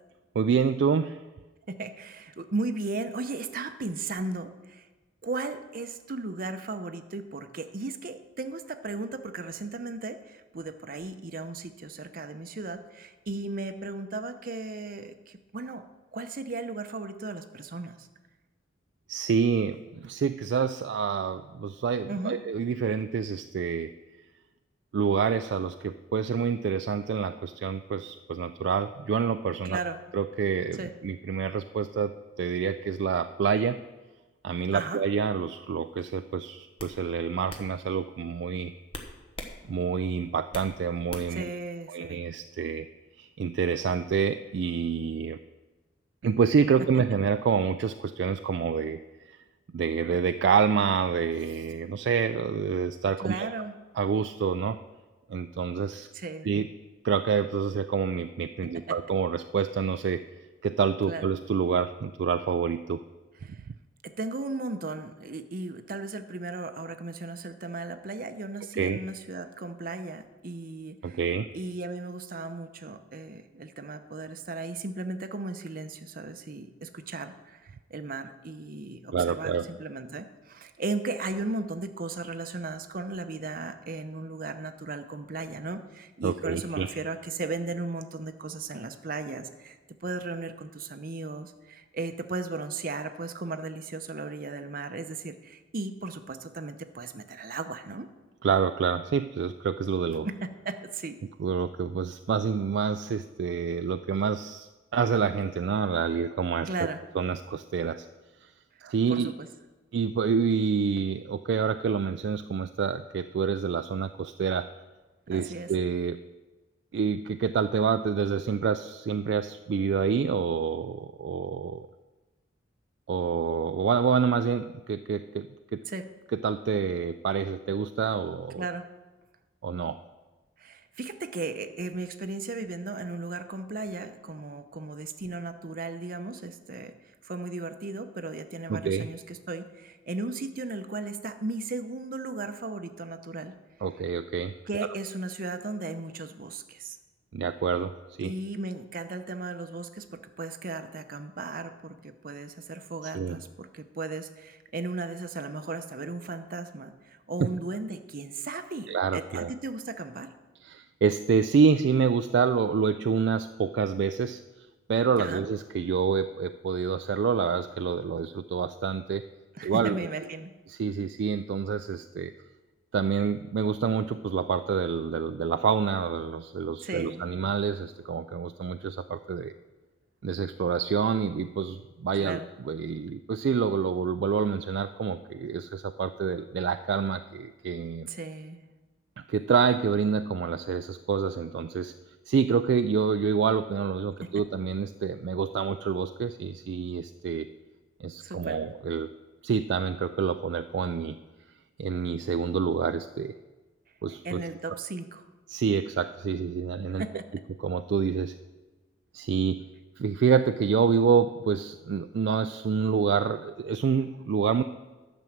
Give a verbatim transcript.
Muy bien, ¿y tú? Muy bien. Oye, estaba pensando, ¿cuál es tu lugar favorito y por qué? Y es que tengo esta pregunta porque recientemente pude por ahí ir a un sitio cerca de mi ciudad y me preguntaba que, que, bueno, ¿cuál sería el lugar favorito de las personas? Sí, sí, quizás, ah, pues hay hay Ujú, hay diferentes, este, lugares a los que puede ser muy interesante en la cuestión, pues pues natural. Yo en lo personal claro, creo sí. que mi primera respuesta te diría que es la playa. A mí la Ajá, playa, los lo que es, el, pues pues el el mar se me hace algo como muy muy impactante, muy sí, muy, sí. este, interesante y y pues sí, creo que me genera como muchas cuestiones como de de de de calma, de, no sé, de estar como Claro, a gusto, ¿no? Entonces, sí, sí, creo que, pues, esa sería como mi mi principal como respuesta, no sé, ¿qué tal tú? ¿Cuál es claro. tu lugar natural favorito? Eh, Tengo un montón y, y tal vez el primero, ahora que mencionas el tema de la playa, yo nací en una Okey, ciudad con playa y, okey, y a mí me gustaba mucho eh, el tema de poder estar ahí simplemente como en silencio, ¿sabes? Y escuchar el mar y claro, observar claro. simplemente. Aunque hay un montón de cosas relacionadas con la vida en un lugar natural con playa, ¿no? Y con Okey, eso me sí, refiero a que se venden un montón de cosas en las playas, te puedes reunir con tus amigos, eh, te puedes broncear, puedes comer delicioso a la orilla del mar, es decir, y por supuesto también te puedes meter al agua, ¿no? claro, claro. Sí, pues, creo que es lo de lo Sí, lo que, pues, más y más, este, lo que más hace la gente, ¿no? Al ir como a estas claro, zonas costeras. por Sí, supuesto. y pue y okey, ahora que lo mencionas como esta que tú eres de la zona costera, Así es. este, ¿y qué qué tal te va? ¿Desde siempre has siempre has vivido ahí o o o o bueno bueno, más bien, ¿qué qué qué qué Sí, qué tal te parece? ¿Te gusta o claro. o no? Fíjate que, eh, mi experiencia viviendo en un lugar con playa, como como destino natural, digamos, este, fue muy divertido, pero ya tiene varios Okey, años que estoy en un sitio en el cual está mi segundo lugar favorito natural, okey, okey, que claro, es una ciudad donde hay muchos bosques. de acuerdo, sí, Y me encanta el tema de los bosques porque puedes quedarte a acampar, porque puedes hacer fogatas, sí. porque puedes, en una de esas, a lo mejor hasta ver un fantasma o un duende, quién sabe. Claro, ¿A a ti claro. te gusta acampar? Este, sí, sí me gusta, lo lo he hecho unas pocas veces, pero las Ajá, veces que yo he he podido hacerlo, la verdad es que lo lo disfruto bastante. Igual, me imagino. sí, sí, sí, entonces, este, también me gusta mucho, pues, la parte del del de la fauna, de los de los de los Sí, animales, este, como que me gusta mucho esa parte de de esa exploración y y, pues, vaya, claro, y, pues sí, lo lo vuelvo a mencionar, como que es esa parte de de la calma que que sí, que trae, que brinda como al hacer esas cosas. Entonces, sí, creo que yo yo igual opino lo mismo que tú, también, este, me gusta mucho el bosque, sí sí, este, es súper. como el sí, también creo que lo voy a poner como en mi en mi segundo lugar, este, pues En pues el top cinco. sí, exacto, sí, sí, sí, en el tópico, como tú dices. Sí, fi fíjate que yo vivo, pues, n no es un lugar es un lugar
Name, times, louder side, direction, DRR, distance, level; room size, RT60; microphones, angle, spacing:
voice 1, 0.4-1.2 19.1-23.9 24.9-29.8 30.1-33.8 34.4-38.7 39.7-41.5 41.9-42.9 43.2-45.4 46.2-49.0 49.3-49.4 49.7-53.5 54.0-54.8 55.3-56.1 56.4-56.7 57.0-60.3 60.6-63.0 68.7-69.0 71.0-71.5 79.1-79.7 86.2-86.9 98.4-100.3 101.4-106.9 107.1-108.1 108.8-109.3 109.9-114.7 115.3-116.2 116.9-121.9 123.1-125.8 126.3-128.7 129.6-130.0 138.7-139.1 143.8-144.9 147.3-148.3 153.0-153.4 158.9-159.5 160.6-164.4 164.9-169.2 169.6-170.1 170.7-172.3 172.9-179.5 180.2-188.1 189.3-191.9 192.3-197.5 198.0-199.1 199.4-201.2 201.8-203.3 204.0-204.4 205.5-207.0 207.6-208.3 209.1-209.7 210.0-214.6, right 6 dB, 65° right, 10 dB, 0.3 m, -27 dB
voice 2, 1.7-4.9 5.2-15.8 16.1-18.1 22.1-22.4 29.6-30.0 30.8-30.9 34.7-35.0 41.3-42.2 53.2-53.7 56.1-56.5 58.9-59.0 61.1-61.3 63.4-63.6 64.0-71.2 71.5-98.1 100.2-101.2 106.7-107.0 109.1-109.5 115.3-115.7 125.9-126.1 128.6-128.9 130.6-136.9 137.2-143.6 144.7-147.0 148.2-160.3 165.2-165.4 169.6-170.5 176.8-177.3 182.2-182.5 188.1-188.6 194.2-194.3 198.2-198.6 204.2-205.3 207.0-207.3, right 3 dB, 50° right, 9 dB, 0.7 m, -36 dB
sound 1, 36.0-36.2 36.8-37.0 37.5-37.7 38.9-39.6 39.9-40.7 41.1-41.5, left 2 dB, 30° left, 1.0 m, -40 dB
11.0 x 6.1 x 7.2 m, 1.2 s
head